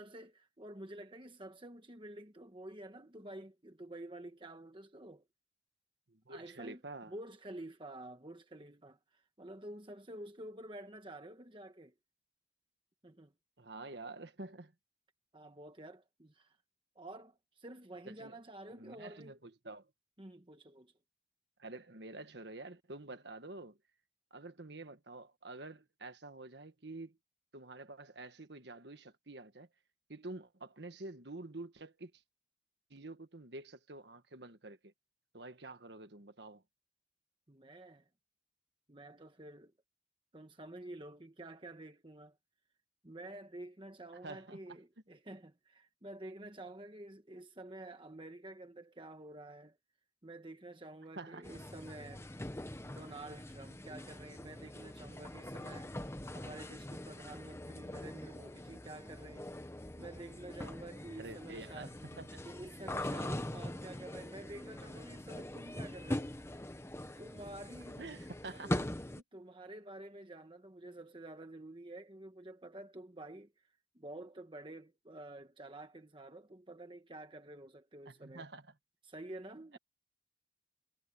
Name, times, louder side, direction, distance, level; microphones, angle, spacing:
voice 1, 0.0-5.2 6.3-6.8 7.1-11.9 13.0-13.3 15.3-16.6 16.9-19.3 20.2-20.9 37.5-38.1 38.9-39.7 40.3-42.4 43.0-49.8 50.2-52.3 52.8-56.0 56.3-59.5 60.0-61.9 62.4-66.6 67.2-68.0 68.6-68.8 69.3-73.5 73.9-78.4 79.0-79.8, right 1 dB, 25° right, 1.2 m, -49 dB
voice 2, 6.1-7.1 13.6-14.7 18.1-18.4 18.7-19.9 21.6-23.8 24.3-27.2 27.5-29.7 30.1-32.1 32.9-34.9 35.3-36.6 44.2-44.8 51.2-51.6 61.2-62.4 68.0-68.9 78.0-78.7 79.7-79.8, right 2 dB, 60° right, 1.5 m, -48 dB
sound 1, 51.4-69.2, left 1 dB, 15° left, 0.9 m, -42 dB
head